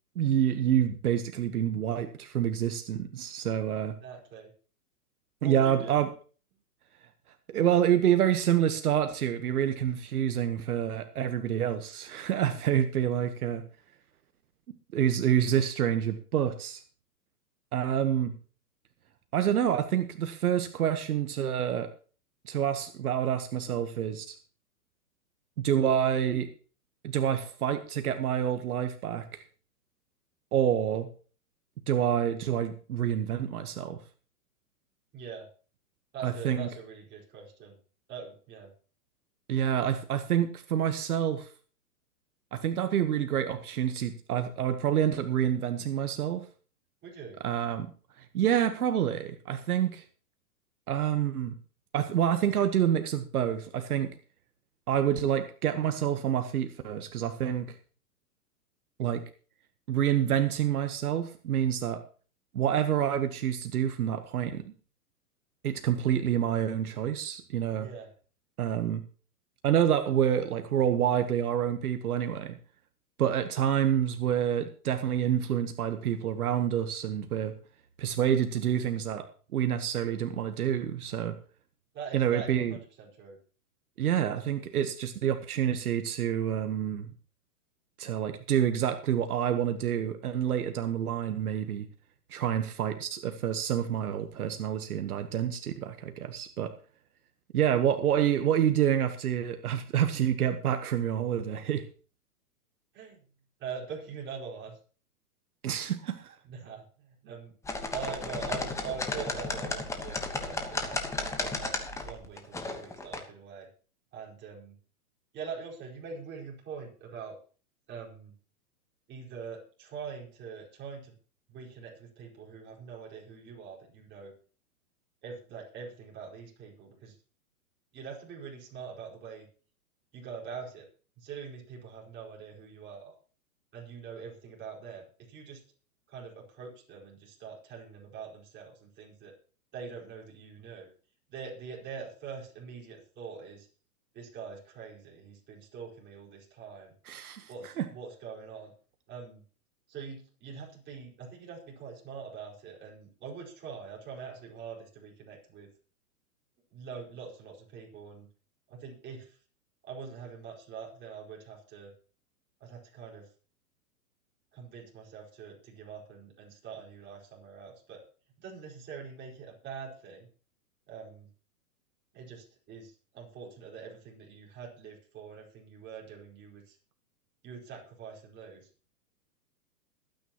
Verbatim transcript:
you you've basically been wiped from existence. So uh, Exactly. What would yeah, you I'd, do? I'd well, it would be a very similar start to you. It'd be really confusing for everybody else. They'd be like, uh, "Who's who's this stranger?" But um, I don't know. I think the first question to to ask that I would ask myself is, do I do I fight to get my old life back, or do I do I reinvent myself? Yeah, I that's a that's a think, really good question. Uh, yeah, yeah, I th- I think for myself, I think that'd be a really great opportunity. I I would probably end up reinventing myself. would you? Um, yeah, probably. I think. Um, I th well, I think I would do a mix of both. I think I would like get myself on my feet first because I think like reinventing myself means that whatever I would choose to do from that point, it's completely my own choice, you know. Yeah, Um, I know that we're like we're all widely our own people anyway, but at times we're definitely influenced by the people around us and we're persuaded to do things that we necessarily didn't want to do. So, that you is know, it'd that is one hundred be, percent true. yeah, I think it's just the opportunity to um to like do exactly what I want to do and later down the line maybe try and fight s- for some of my old personality and identity back, I guess. But yeah, what what are you what are you doing after you after you get back from your holiday? Uh, booking another one. Nah. Um, I well, I'll I'll enjoy another week of um one week or two weeks that I've been away, and um yeah, like you said, you made a really good point about um either trying to trying to reconnect with people who have no idea who you are, but you know ev like everything about these people, because you'd have to be really smart about the way you go about it, considering these people have no idea who you are and you know everything about them. If you just kind of approach them and just start telling them about themselves and things that they don't know that you know, their their their first immediate thought is, "This guy is crazy. He's been stalking me all this time. What's what's going on?" Um, so you'd you'd have to be, I think you'd have to be quite smart about it. And I would try. I'd try my absolute hardest to reconnect with lo lots and lots of people. And I think if I wasn't having much luck, then I would have to, I'd have to kind of convince myself to to give up and and start a new life somewhere else. But it doesn't necessarily make it a bad thing. Um, it just is unfortunate that everything that you had lived for and everything you were doing, you would you would sacrifice and lose.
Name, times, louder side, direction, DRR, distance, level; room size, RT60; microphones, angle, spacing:
voice 1, 0.2-4.0 5.4-6.1 7.5-13.6 14.9-16.8 17.7-18.3 19.3-21.9 22.4-24.4 25.6-26.5 27.0-29.4 30.5-31.1 31.9-34.0 36.2-36.7 39.5-41.5 42.5-46.4 47.4-47.9 48.2-50.0 50.9-51.6 51.9-54.1 54.9-57.8 59.0-59.2 59.9-62.0 62.5-64.7 65.6-67.9 68.6-69.0 69.6-72.6 73.2-77.5 78.0-81.3 82.1-82.8 84.0-87.1 88.0-91.9 92.3-96.7 97.5-101.8 105.6-106.3 147.1-147.9, right 10 dB, 75° right, 8 dB, 1.2 m, -28 dB
voice 2, 3.8-4.5 5.4-6.0 35.1-35.5 36.1-37.8 38.1-38.7 47.0-47.4 67.7-68.1 81.9-83.4 102.9-103.2 103.6-104.8 105.7-105.9 106.4-107.5 107.9-111.0 111.4-111.7 112.0-113.7 114.1-114.8 115.3-117.4 117.9-118.3 119.1-121.1 121.5-124.3 125.2-127.1 127.9-129.4 130.1-130.9 131.2-133.1 133.7-135.6 136.1-139.3 139.7-140.9 141.3-143.7 144.1-146.9 147.5-148.7 149.1-149.4 149.9-155.7 156.7-158.3 158.7-159.4 159.8-161.9 162.6-163.3 164.5-168.0 168.4-170.3 170.9-171.3 172.1-176.8 177.4-178.7, right 6 dB, 25° right, -2 dB, 4.8 m, -43 dB
sound 1, 107.6-113.2, left 3 dB, 5° left, 1.1 m, -34 dB
22.0 x 9.2 x 3.0 m, 0.39 s
hypercardioid pair, 130°, 45 cm